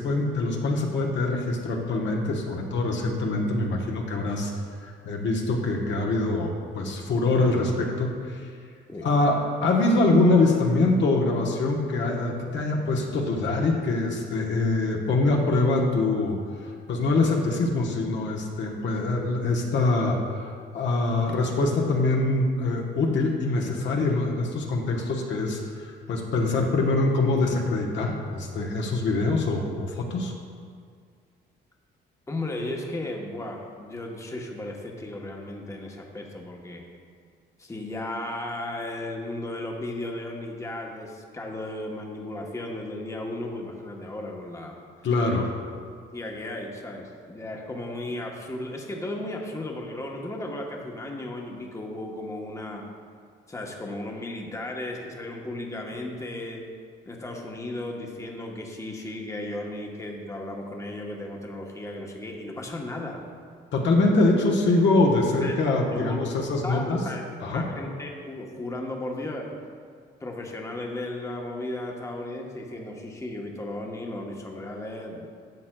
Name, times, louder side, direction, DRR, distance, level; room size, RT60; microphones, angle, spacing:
voice 1, 0.0-4.5 4.8-8.4 9.0-16.4 16.9-30.3 45.0-45.5 63.7-67.0 67.4-67.7, left 2 dB, 65° left, 0 dB, 1.1 m, -24 dB
voice 2, 32.3-36.8 37.6-44.8 46.1-52.8 53.5-56.6 57.1-63.2 65.4-65.6 65.9-66.2 66.6-67.3 67.5-69.5 70.2-75.3, left 1 dB, 15° left, 0 dB, 1.0 m, -35 dB
12.0 x 7.4 x 2.2 m, 2.1 s
cardioid pair, 90°, 20 cm